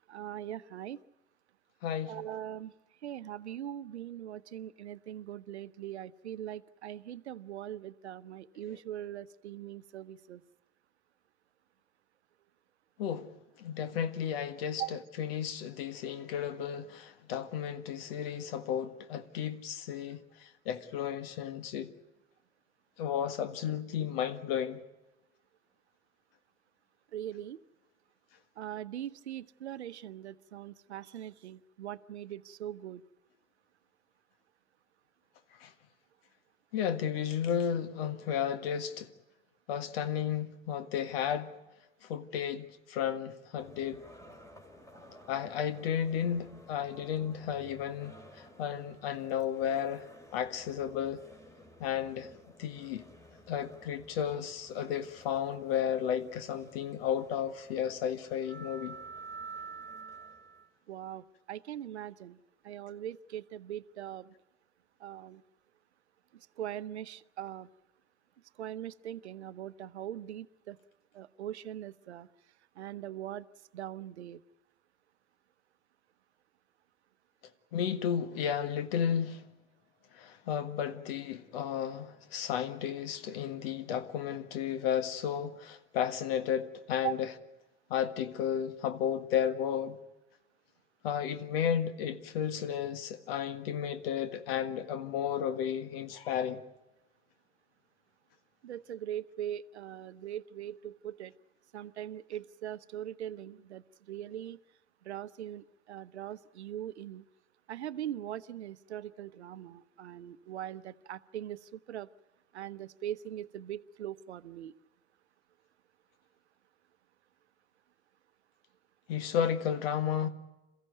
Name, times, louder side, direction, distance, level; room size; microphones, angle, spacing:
voice 1, 0.1-1.0 2.1-2.7 3.0-10.4 14.8-14.9 27.1-27.6 28.6-33.0 60.9-62.4 62.6-64.3 65.0-65.4 66.6-67.7 68.6-70.8 71.1-72.3 72.8-73.4 73.7-74.4 87.0-87.2 98.6-101.3 101.7-104.6 105.0-107.2 107.7-112.1 112.5-114.7, right 11 dB, 70° right, 0.9 m, -41 dB
voice 2, 1.8-2.2 13.0-13.3 13.6-21.9 23.0-24.8 35.6-35.7 36.7-39.1 39.7-41.5 42.0-44.0 45.3-50.1 50.3-51.2 51.8-52.3 52.6-53.0 53.5-59.0 77.7-79.4 80.1-87.3 87.9-90.0 91.0-96.6 119.1-120.3, left 9 dB, 55° left, 1.7 m, -33 dB
sound 1, 43.6-60.7, right 3 dB, 10° left, 3.6 m, -52 dB
28.0 x 15.5 x 9.3 m
figure-of-eight pair, 85°, 35 cm